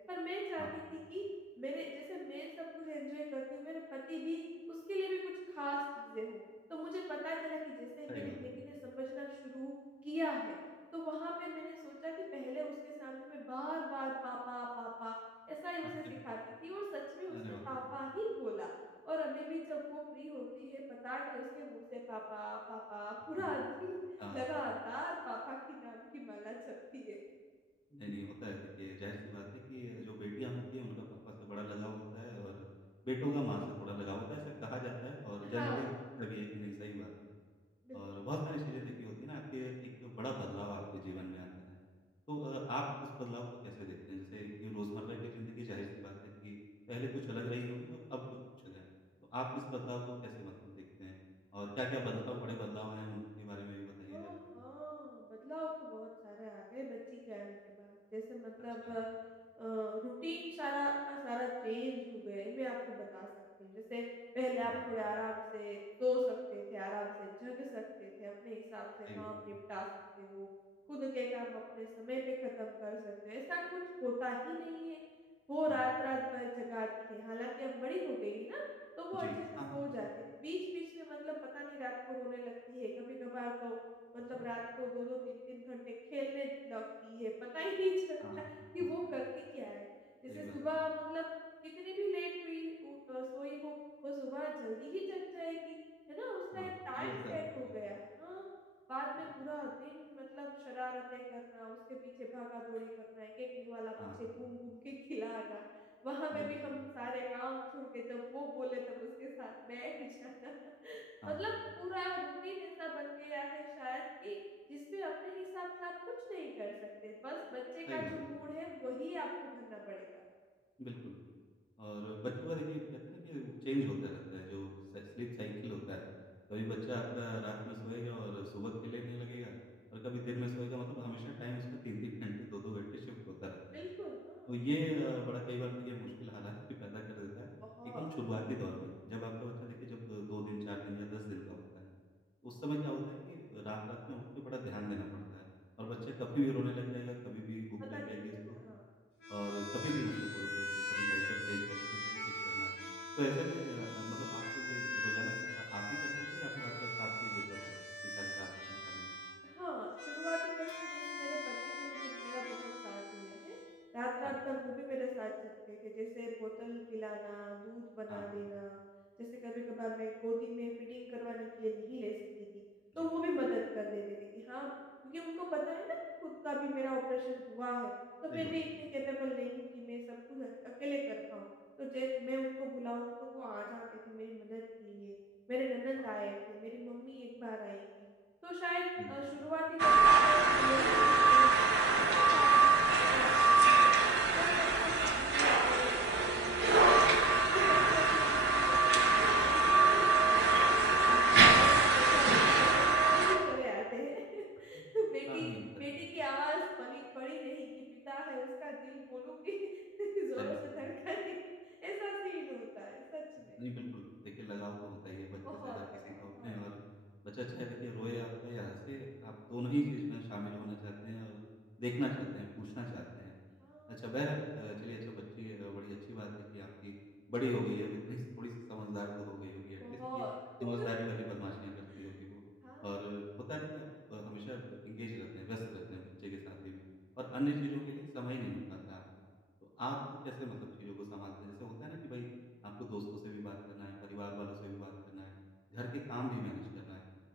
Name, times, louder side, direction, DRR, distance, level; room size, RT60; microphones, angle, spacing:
voice 1, 0.1-1.2 1.6-4.4 4.7-6.4 6.7-9.7 10.0-10.6 10.9-15.1 15.5-18.7 19.0-24.0 24.3-26.6 26.9-27.2 35.4-35.9 37.9-38.2 54.1-59.1 59.6-63.3 63.6-64.0 64.3-69.9 70.2-70.5 70.9-75.0 75.5-78.6 79.0-83.8 84.1-88.2 88.7-89.9 90.2-91.3 91.6-93.7 94.0-95.8 96.1-98.4 98.9-105.6 106.0-110.5 110.8-114.4 114.7-115.9 116.2-120.2 133.7-134.5 137.8-138.1 147.9-148.8 159.4-163.6 163.9-168.8 169.2-172.6 173.0-174.7 175.0-177.9 178.2-181.4 181.8-185.1 185.5-188.1 188.4-193.9 194.3-197.2 197.4-201.2 201.5-205.5 205.8-207.7 208.1-211.4 211.6-213.6 215.4-216.6 223.6-224.0 229.8-230.3 231.9-232.1 232.6-232.9, equal, 10° right, -5 dB, 0.9 m, -41 dB
voice 2, 8.1-8.4 16.0-16.1 17.3-17.7 24.2-24.4 27.9-32.6 33.0-35.9 36.2-37.1 37.9-41.8 42.3-46.1 46.4-46.6 46.9-48.2 48.6-48.8 49.3-51.2 51.5-54.4 58.8-58.9 64.6-64.8 69.0-69.3 75.7-75.8 79.2-79.8 84.3-84.4 88.2-88.4 90.2-90.6 96.5-97.7 104.0-104.2 106.3-106.5 111.2-111.4 117.9-118.2 120.8-121.2 121.8-126.0 126.5-129.5 129.9-133.8 134.5-136.5 136.8-137.5 137.8-141.9 142.4-145.5 145.8-148.6 149.3-152.7 153.2-157.7 158.0-159.1 168.1-168.3 172.9-173.1 178.3-178.6 189.0-189.1 195.2-195.3 197.6-197.9 198.5-198.6 201.9-202.0 205.3-206.1 210.4-210.6 213.6-216.8 217.3-221.4 221.8-223.3 223.9-226.9 227.3-230.2 230.6-232.4 232.8-236.8 237.2-239.0 239.8-242.3 242.6-245.3 245.7-247.0, equal, 30° left, -1 dB, 1.4 m, -42 dB
sound 1, 149.2-159.3 160.0-163.8, left 1 dB, 70° left, 1.9 m, -41 dB
sound 2, 189.8-203.4, right 3 dB, 65° right, 0.9 m, -26 dB
13.0 x 5.9 x 3.1 m, 1.5 s
head